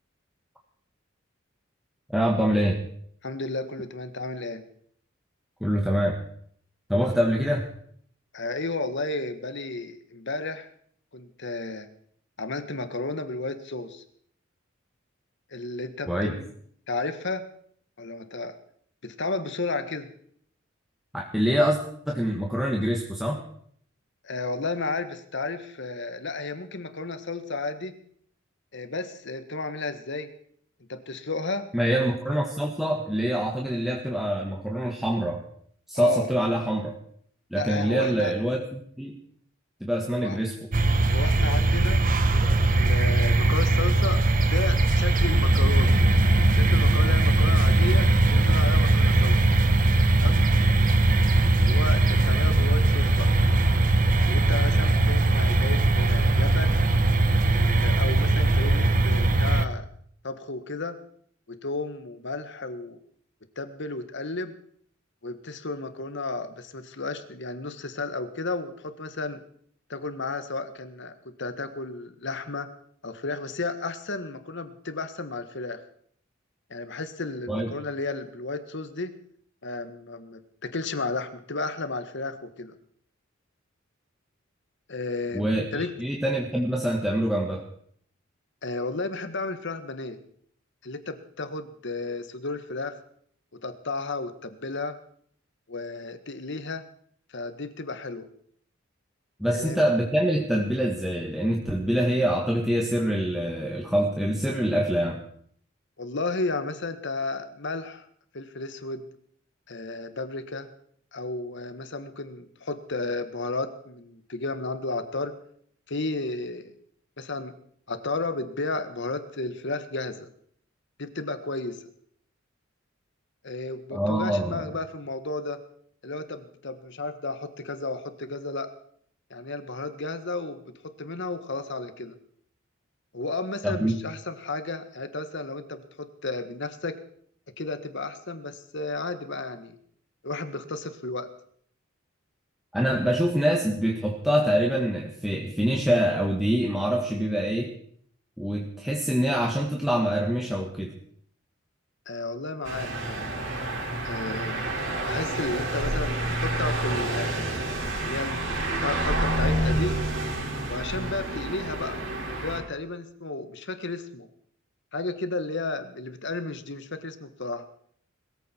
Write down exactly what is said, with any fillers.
يا عبد عامل ايه؟ الحمد لله، كله تمام. انت عامل ايه؟ كله تمام. طبخت قبل كده؟ آه ايوه والله، بالي امبارح كنت آه عملت مكرونه بالوايت صوص اللي انت بت- كويس. تعرفها ولا ما تع- بتتعمل بسرعه كده. ع- اللي هي قصدك المكرونه نجريسكو صح؟ آه والله ما عارف، بس تعرف، آه لا هي ممكن مكرونه صلصه عادي. آه بس آه بتقوم عاملها ازاي؟ انت بتسلقها. ما هي المكرونه الصلصه اللي هي اعتقد اللي هي بتبقى المكرونه الحمراء. الصلصه اه، بتبقى عليها حمراء. لكن لا اللي هو هي ال- احنا الوايت صوص دي بتبقى اسمها هو نجريسكو. هو احنا عندنا المكرونه الصلصه ده شكل المكرونه. شكل المكرونه هي مكرونه عاديه، بس بنقول عليها مكرونه صلصه. تمام. هو انت بتعملها بالوايت صوص بقى. وانت مثلا بتكون جايب لبن، آه، او مثلا جايب بتاع طبخ وكده، وتوم وملح و- وتتبل وتقلب. وبتسلق المكرونة، بس ما تسلقهاش يعني نص سلقة أو كده، وتحط مثلا تاكل معاها، سواء كان كنت هتاكل لحمة أو فراخ. بس هي أحسن المكرونة بتبقى أحسن مع الفراخ. يعني بحس كويس. المكرونة اللي هي بالوايت صوص دي آه، ما ما بتاكلش مع لحمة، بتبقى أحلى مع الفراخ وكده. آم، طب انت. وايه تاني بتحب مثلا تعمله جنبها؟ آه والله بحب أعمل فراخ بانيه. اللي انت بتاخد آه، صدور الفراخ وتقطعها وتتبلها وتقليها، فدي بتبقى حلوة. بس انت آم، بتعمل التتبيله ازاي؟ لان التتبيله هي اعتقد هي سر ال- الخلط، سر الاكله يعني. والله يعني مثلا انت ملح، فلفل اسود، آه، بابريكا، او آه، مثلا ممكن تحط آه، بهارات من تجيبها من عند العطار. في مثلا عطارة بتبيع بهارات الفراخ جاهزة، دي بتبقى كويسة. آه، ما بتوجعش اه. دماغك بقى في الموضوع ده. اللي هو طب طب مش عارف ده احط كذا واحط كذا، لا. يعني هي البهارات جاهزة وبتحط منها وخلاص على كده. هو اه مثلا طب مش احسن حاجة، يعني انت مثلا لو انت بتحط من نفسك اكيد هتبقى احسن، بس عادي بقى يعني. الواحد بيختصر في الوقت. انا بشوف ناس بتحطها تقريبا في في نشا او دقيق، معرفش بيبقى ايه، وتحس ان هي عشان تطلع مقرمشه وكده. آه والله ما عارف. آه بحس ان انت مثلا بتحطها في ال- اللي هي بتاع الخلطة بتاعتها دي، وعشان بقى بتقليها بقى. اللي هو تقريبا اسمه، مش فاكر اسمه، حاجة كده اللي هي اللي بتقرمش دي، مش فاكر اسمه بصراحة.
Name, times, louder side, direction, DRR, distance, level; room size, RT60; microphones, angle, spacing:
voice 1, 2.1-2.8 5.6-6.2 6.9-7.7 16.1-16.3 21.1-21.8 22.1-23.4 31.7-35.4 35.9-37.0 37.5-39.2 39.8-40.6 77.5-77.7 85.3-87.6 99.4-105.2 123.9-124.7 133.6-133.9 142.7-147.7 148.4-150.9, equal, ahead, -1 dB, 1.7 m, -25 dB
voice 2, 3.2-4.6 8.3-10.7 11.1-11.9 12.4-14.0 15.5-16.5 16.9-17.4 18.0-18.5 19.0-20.1 24.2-27.9 28.7-30.3 30.9-31.6 35.9-36.3 37.5-38.3 40.1-40.4 41.1-42.0 42.6-46.0 46.5-49.4 50.1-50.4 51.6-53.3 54.2-56.8 57.5-59.9 60.2-61.0 61.5-63.0 63.6-64.5 65.2-69.4 69.9-72.7 73.0-75.8 76.7-79.1 79.6-82.7 84.9-85.9 88.6-90.2 90.8-93.0 93.6-95.0 95.7-96.8 97.3-98.3 99.5-99.8 106.0-108.1 108.3-109.0 109.7-110.7 111.1-115.3 115.9-116.7 117.2-117.5 117.9-120.3 121.0-121.8 123.4-125.6 126.0-128.7 129.3-132.1 133.1-137.0 137.6-139.8 140.2-141.3 152.0-153.4 154.0-154.8 155.1-157.5 158.0-160.0 160.7-162.0 162.3-164.3 164.9-167.7, left 3 dB, 60° left, 10 dB, 1.6 m, -33 dB
sound 1, 40.7-59.6, right 2 dB, 45° right, 1.3 m, -20 dB
sound 2, 152.6-162.6, right 1 dB, 70° right, 5.4 m, -29 dB
21.5 x 14.5 x 4.6 m, 0.63 s
head